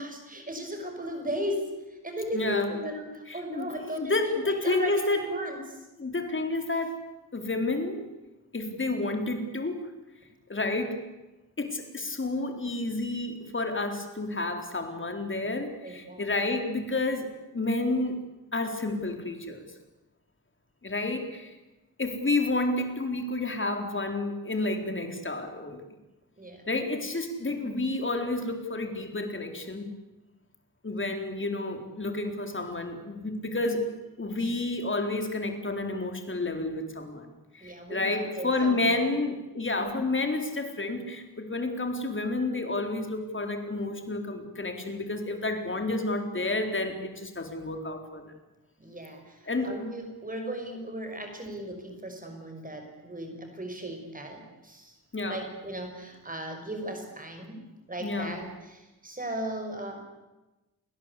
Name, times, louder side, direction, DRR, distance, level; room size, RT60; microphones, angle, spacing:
voice 1, 0.0-4.1 4.5-5.8 15.8-16.2 26.4-26.6 37.6-39.1 39.7-40.1 48.8-55.0 55.2-57.6 57.9-60.0, equal, 20° right, 4 dB, 6.1 m, -36 dB
voice 2, 2.3-2.7 3.3-5.2 6.0-7.0 7.3-8.1 8.5-9.8 10.5-11.0 11.6-18.2 18.5-19.7 20.8-21.5 22.0-25.8 26.7-29.9 30.8-33.8 34.2-37.3 37.5-48.2 49.5-49.7 55.1-55.4 58.0-58.3, left 2 dB, 30° left, 5 dB, 3.9 m, -30 dB
30.0 x 21.5 x 8.4 m, 1.0 s
wide cardioid pair, 175°, 37 cm